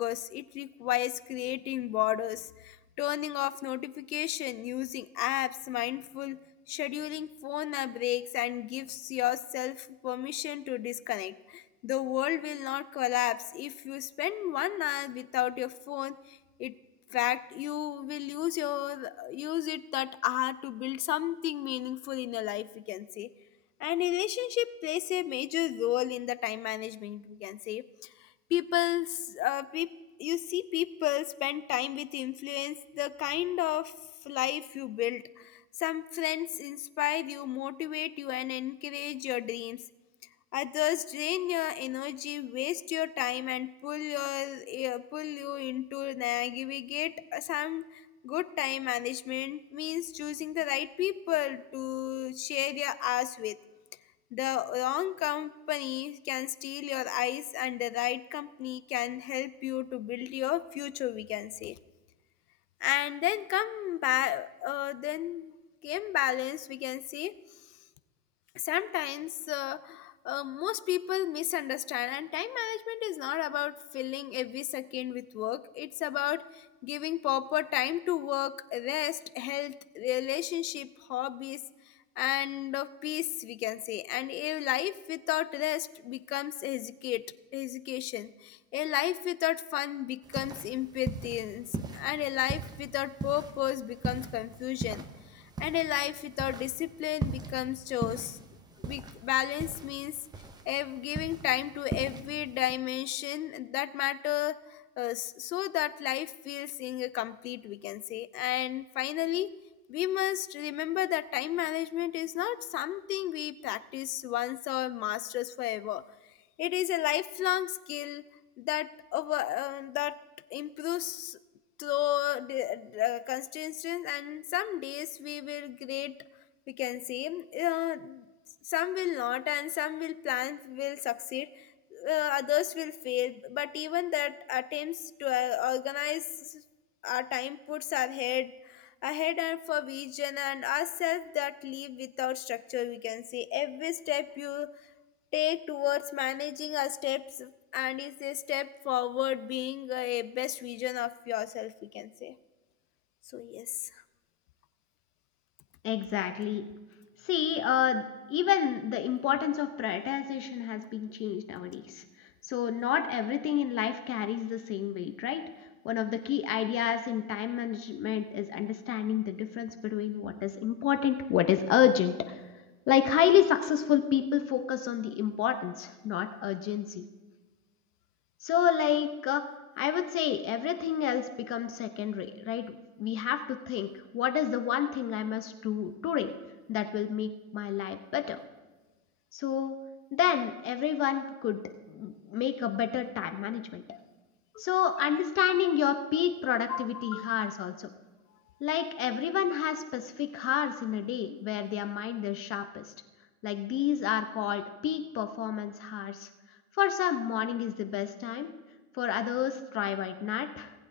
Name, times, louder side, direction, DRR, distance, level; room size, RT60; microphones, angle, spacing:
voice 1, 0.0-6.4 6.7-16.7 17.1-23.3 23.8-27.8 28.5-29.9 30.2-33.9 34.2-39.8 40.5-53.6 54.3-61.8 62.8-65.6 65.8-67.3 68.6-81.6 82.2-87.2 87.5-91.7 91.9-95.0 95.3-98.4 98.8-100.1 100.7-109.5 109.9-116.0 116.6-118.2 118.6-120.2 120.5-121.4 121.8-126.1 126.7-128.2 128.7-136.6 137.0-144.7 145.3-152.3 153.3-154.0 193.9-194.0 194.5-194.6 196.7-197.3, left 14 dB, 85° left, 15 dB, 0.7 m, -32 dB
sound 1, 90.2-102.7, right 4 dB, 10° right, 0.5 m, -40 dB
voice 2, 155.8-156.6 157.2-165.4 165.8-172.5 172.9-177.0 178.4-179.4 179.8-186.3 186.7-188.4 189.3-189.8 190.1-191.6 191.9-193.8 194.6-197.9 198.6-202.9 203.4-206.3 206.8-208.5 208.9-210.7, left 11 dB, 30° left, 8 dB, 0.6 m, -29 dB
19.0 x 8.7 x 2.6 m, 1.2 s
hypercardioid pair, 120°, 45 cm